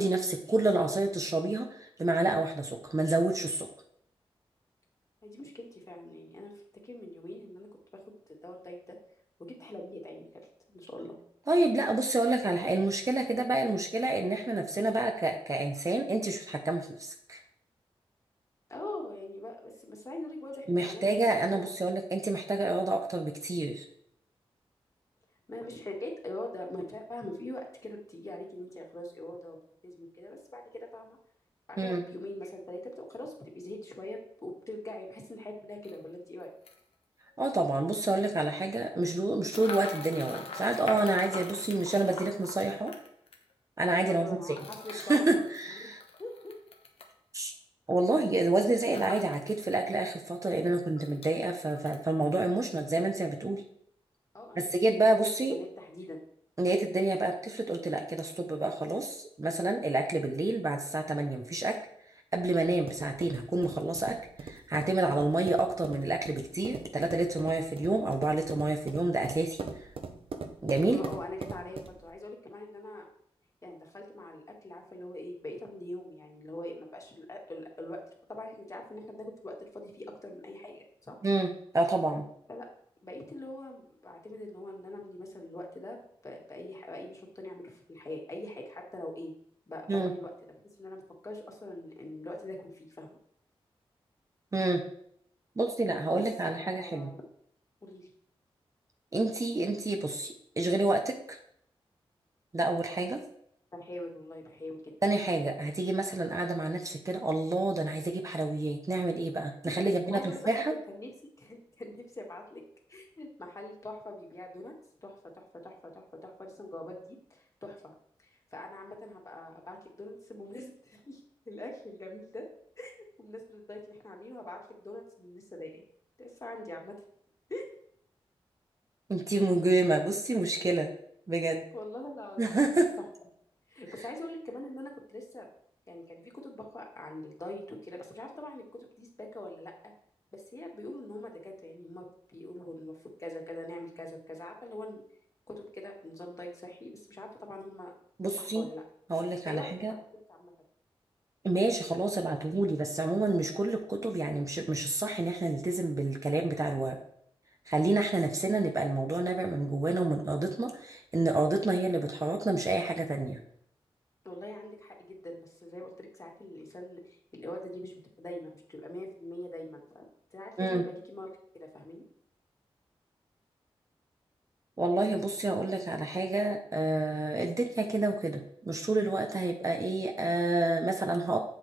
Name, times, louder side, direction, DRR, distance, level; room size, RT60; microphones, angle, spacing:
voice 1, 0.0-3.7 11.5-17.4 20.7-23.8 31.8-32.0 37.4-42.9 43.8-44.4 44.9-46.0 47.3-47.5 47.9-53.6 54.6-55.6 56.6-61.8 62.3-69.6 70.6-71.0 81.2-82.2 89.9-90.1 94.5-94.8 95.6-97.1 99.1-101.4 102.5-103.2 105.0-110.7 129.1-130.9 131.3-131.6 132.4-132.9 148.2-148.7 149.1-149.9 151.4-157.0 157.7-163.4 170.6-170.8 174.8-181.4, right 2 dB, 35° right, 4 dB, 0.9 m, -29 dB
voice 2, 5.2-7.7 8.1-9.0 9.4-10.3 10.7-11.2 18.7-21.7 25.5-29.6 29.8-31.2 31.7-36.5 44.1-45.5 45.8-46.6 54.3-54.7 55.0-55.2 55.5-56.3 70.8-73.0 73.6-78.0 78.3-81.2 82.5-82.7 83.0-89.3 89.7-90.3 90.8-93.2 96.1-96.3 96.6-97.2 97.8-98.1 103.7-104.9 109.6-110.4 110.9-111.1 111.4-112.6 112.9-114.7 115.0-117.8 118.2-121.2 121.5-122.4 122.8-122.9 123.2-125.8 126.2-126.9 127.5-127.7 131.7-132.7 133.0-133.1 133.7-135.5 135.9-139.9 140.3-142.1 142.3-145.0 145.5-147.9 148.2-148.8 149.5-150.5 164.2-170.0 170.3-171.3 171.6-172.0, left 1 dB, 30° left, 0 dB, 1.9 m, -43 dB
sound 1, 35.8-36.0 36.7-36.8 37.8-38.0 39.5-43.4 44.5-47.1 48.9-49.9 50.3-50.4 50.7-51.3 51.7-52.3 52.6-52.8, left 3 dB, 80° left, 1.1 m, -43 dB
sound 2, 62.4-72.1, right 4 dB, 65° right, 0.8 m, -42 dB
7.6 x 7.6 x 3.3 m, 0.67 s
wide cardioid pair, 95°, 10 cm